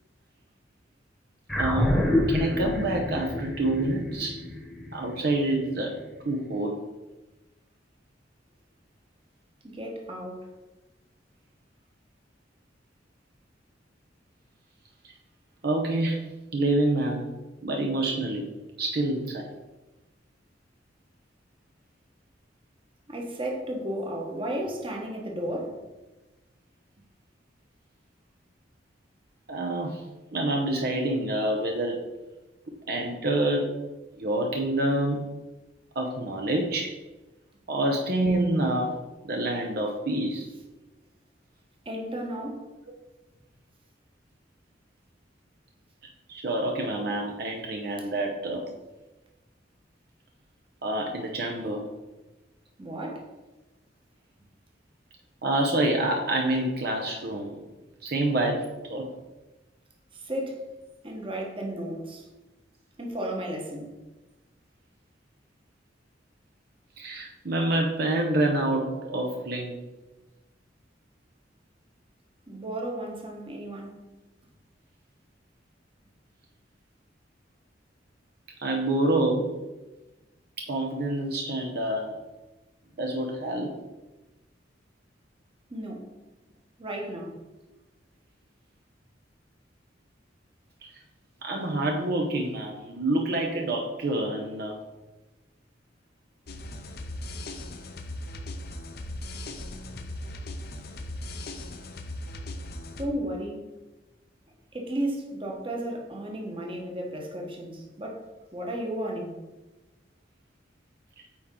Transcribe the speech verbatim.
Um, can I come back after two minutes? Outside it's uh, too hot. Get out. Okay, leaving now, but emotionally still inside. I said to go out. Why are you standing at the door? Uh, and I'm deciding uh, whether to enter your kingdom of knowledge or stay in uh, the land of peace. Enter now. Sure, okay, ma'am. I'm entering, and that uh, uh, in the chamber. What? Uh, sorry, I, I'm in classroom. Same vibe, thought. Sit and write the notes and follow my lesson. Ma'am, my pen ran out of ink. Borrow one from anyone. I borrow confidence and uh, does what help. No. Right now. I'm hardworking, ma'am. Look like a doctor, and uh, Don't worry. At least doctors are earning money with their prescriptions. But what are you earning?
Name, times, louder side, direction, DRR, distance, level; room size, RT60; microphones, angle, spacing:
sound 1, 1.5-6.1, left 1 dB, ahead, 1.2 m, -28 dB
voice 1, 1.6-2.0 2.3-4.4 4.9-6.0 6.2-6.7 15.0-15.1 15.6-17.3 17.6-18.4 18.8-19.5 29.5-30.0 30.3-32.0 32.9-33.8 34.2-35.2 35.9-36.9 37.7-39.0 39.2-40.5 46.3-48.6 50.8-51.9 55.4-57.6 58.0-59.1 67.0-69.7 78.6-79.5 80.6-82.2 83.0-83.7 90.8-90.9 91.4-94.7, right 1 dB, 60° right, 1 dB, 0.8 m, -27 dB
voice 2, 9.6-10.5 23.1-25.8 41.8-42.7 52.8-53.3 60.1-60.7 61.0-62.3 63.0-63.9 72.5-74.0 85.7-86.1 86.8-87.4 103.0-103.7 104.7-108.2 108.5-109.4, right 1 dB, 30° right, 1 dB, 1.2 m, -34 dB
sound 2, 96.5-103.1, left 1 dB, 55° left, 0.6 m, -38 dB
8.7 x 4.4 x 3.7 m, 1.1 s
head